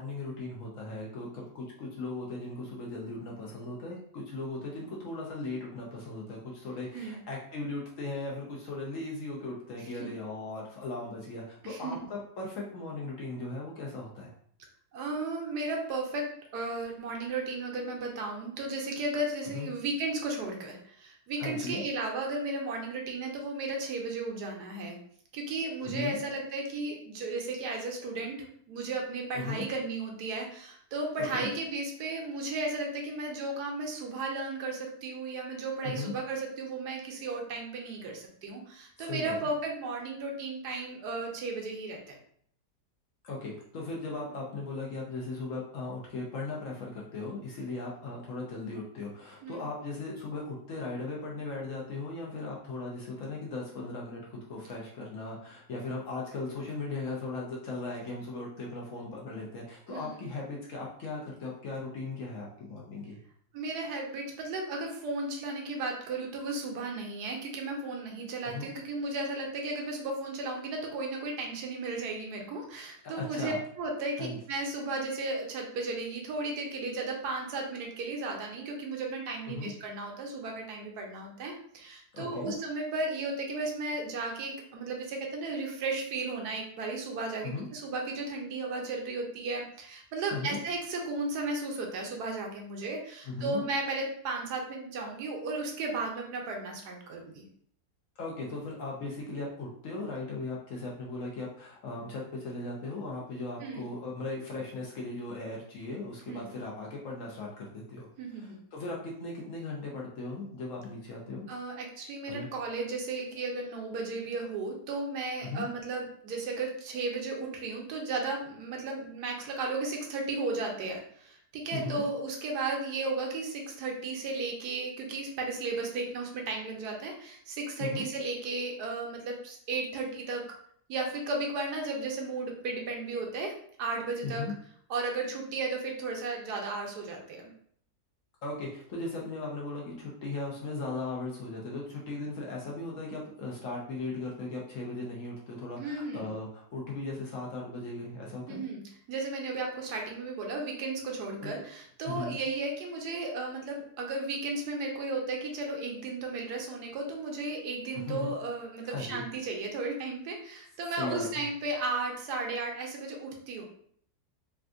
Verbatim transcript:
Morning routine होता है, क कब कुछ कुछ लोग होते हैं जिनको सुबह जल्दी उठना पसंद होता है, कुछ लोग होते हैं जिनको थोड़ा-सा लेट उठना पसंद होता है, कुछ थोड़े हुँ। एक्टिवली उठते हैं या फिर कुछ थोड़े लेज़ी होके उठते हैं कि अरे यार! अलार्म बज गया। तो आपका परफेक्ट मॉर्निंग रूटीन जो है वो कैसा होता है? अ, मेरा परफेक्ट अ, मॉर्निंग रूटीन अगर मैं बताऊँ तो जैसे कि अगर जैसे हुँ, वीकेंड्स को छोड़कर, हाँ वीकेंड्स के जी। अलावा अगर मेरा मॉर्निंग रूटीन है तो वो मेरा छह बजे उठ जाना है। क्योंकि मुझे हुँ, ऐसा लगता है कि ज जैसे कि एज़ अ स्टूडेंट मुझे अपनी पढ़ाई हुँ, करनी होती है, तो ओके। पढ़ाई के बेस पे मुझे ऐसा लगता है कि मैं जो काम मैं सुबह लर्न कर सकती हूँ या मैं जो पढ़ाई हुँ, सुबह कर सकती हूँ, वो मैं किसी और टाइम पे नहीं कर सकती हूँ। तो सही मेरा बात है। परफेक्ट मॉर्निंग रूटीन टाइम अ, छह बजे ही रहता है। ओके, तो फिर जब आप आपने बोला कि आप जैसे सुबह अ, उठ के पढ़ना प्रेफ़र करते हो, इसीलिए आप अ, थोड़ा जल्दी उठते हो। तो हुँ। आप जैसे सुबह उठते राइट अवे पढ़ने बैठ जाते हो या फिर आप थोड़ा जैसे होता है ना कि दस पंद्रह मिनट खुद को फ्रेश करना या फिर हम आजकल सोशल मीडिया का थोड़ा ज चल रहा है कि हम सुबह उठते ही अपना फ़ोन पकड़ लेते हैं। तो हुँ। आपकी हैबिट्स क्या, आप क्या करते हो? आप क्या रूटीन क्या है आपकी मॉर्निंग की? मेरा हैबिट्स मतलब अगर फ़ोन चलाने की बात करूँ तो वो सुबह नहीं है क्योंकि मैं फ़ोन नहीं हुँ, चलाती हुँ। हूँ क्योंकि मुझे ऐसा लगता है कि अगर मैं सुबह फ़ोन चलाऊँगी ना तो कोई ना कोई टेंशन ही मिल जाएगी मेरे को। अ, तो मुझे अच्छा। ऐसा होता है हाँ कि जी। मैं सुबह जैसे छत पे चली गई थोड़ी देर के लिए ज़्यादा पाँच सात मिनट के लिए ज़्यादा नहीं क्योंकि मुझे अपना टाइम हुँ, नहीं हुँ। वेस्ट करना होता, सुबह का टाइम भी पढ़ना होता है। तो ओके। उस समय पर ये होता है कि बस मैं जाके एक मतलब जिसे कहते हैं ना रिफ्रेश फ़ील होना एक बारी सुबह जाके हुँ, हुँ। क्योंकि सुबह की जो ठंडी हवा चल रही होती है, मतलब हुँ, हुँ। ऐसा एक सुकून-सा महसूस होता है सुबह जाके मुझे। हुँ, तो हुँ। मैं पहले पाँच सात मिनट जाऊँगी और उसके बाद मैं अपना पढ़ना स्टार्ट करूँगी। ओके, तो फिर आप बेसिकली आप उठते हो राइट अवे, आप जैसे आपने बोला कि आप अ, छत पे चले जाते हो, वहाँ पे जो हुँ, आपको अ, मतलब फ्रेशनेस के लिए जो एयर चाहिए, उसके बाद हुँ। फिर आप आके पढ़ना स्टार्ट कर देते हो। हुँ, हुँ, हुँ। तो फिर आप कितने कितने घंटे पढ़ते हो जब आप नीचे आते हो? अ, एक्चुअली मेरा मतलब कॉलेज जैसे कि अगर नौ बजे भी हो तो मैं हुँ, अ, हुँ। मतलब जैसे अगर छह बजे उठ रही हूँ तो ज़्यादा मतलब मैक्स लगा लो कि साढ़े छह हो जाते हैं। ठीक है? हुँ, तो हुँ। उसके बाद ये होगा कि साढ़े छह से लेके क्योंकि पहले सिलेबस देखना उसमें टाइम लग जाता है। हुँ, साढ़े छह हुँ। से लेके अ, मतलब आठ तीस तक या फिर कभी-कभार ना जब जैसे मूड पे डिपेंड भी होता है आठ बजे हुँ, हुँ। तक और अगर छुट्टी है तो फिर थोड़ा-सा ज़्यादा आवर्स हो जाते हैं। ओके, तो जैसे अपने आपने बोला कि छुट्टी है उसमें ज़्यादा आवर्स हो जाते हैं, तो छुट्टी के दिन फिर ऐसा भी होता है कि आप अ, स्टार्ट भी लेट करते हो कि आप छह बजे नहीं उठते हो, थोड़ा हुँ, हुँ। अ, उठ भी जैसे सात आठ बजे गए, ऐसा होता हुँ, है? हुँ। जैसे मैंने अभी आपको स्टार्टिंग में भी बोला वीकेंड्स को छोड़कर, तो हुँ, हुँ। यही है कि मुझे अ, मतलब अगर वीकेंड्स में मेरे को ये होता है कि चलो एक दिन तो मिल रहा है सोने को, तो मुझे एक दिन हुँ, तो हुँ। अ, मतलब हाँ जी, शांति चाहिए थोड़े टाइम पे, तो मैं सही उस बात है। टाइम पे आठ साढ़े आठ ऐसे बजे उठती हूँ।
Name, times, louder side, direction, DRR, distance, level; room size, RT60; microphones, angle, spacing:
voice 1, 0.0-14.3 19.5-19.7 21.4-21.8 25.8-26.2 29.3-29.6 31.2-31.5 35.8-36.1 39.0-39.3 43.2-63.2 68.4-68.7 73.0-73.6 74.2-74.4 79.5-79.7 82.1-82.5 87.4-87.7 90.3-90.6 93.3-93.6 98.2-108.1 108.3-111.5 112.3-112.5 115.4-115.7 121.7-122.1 127.8-128.1 134.2-134.5 138.4-148.6 151.4-151.5 152.0-152.4 158.1-158.3 158.8-159.2 160.9-161.3, left 3 dB, 65° left, -2 dB, 0.9 m, -38 dB
voice 2, 11.6-12.0 14.9-16.2 16.5-25.0 25.3-42.2 49.4-49.6 59.9-60.3 63.5-97.4 103.6-103.9 106.3-106.5 108.2-108.6 111.5-130.4 130.9-133.5 133.8-134.4 134.9-137.5 145.8-146.3 148.5-148.8 149.1-163.7, right 3 dB, 80° right, 1 dB, 1.2 m, -34 dB
3.4 x 2.4 x 2.4 m, 0.63 s
omnidirectional pair, 1.7 m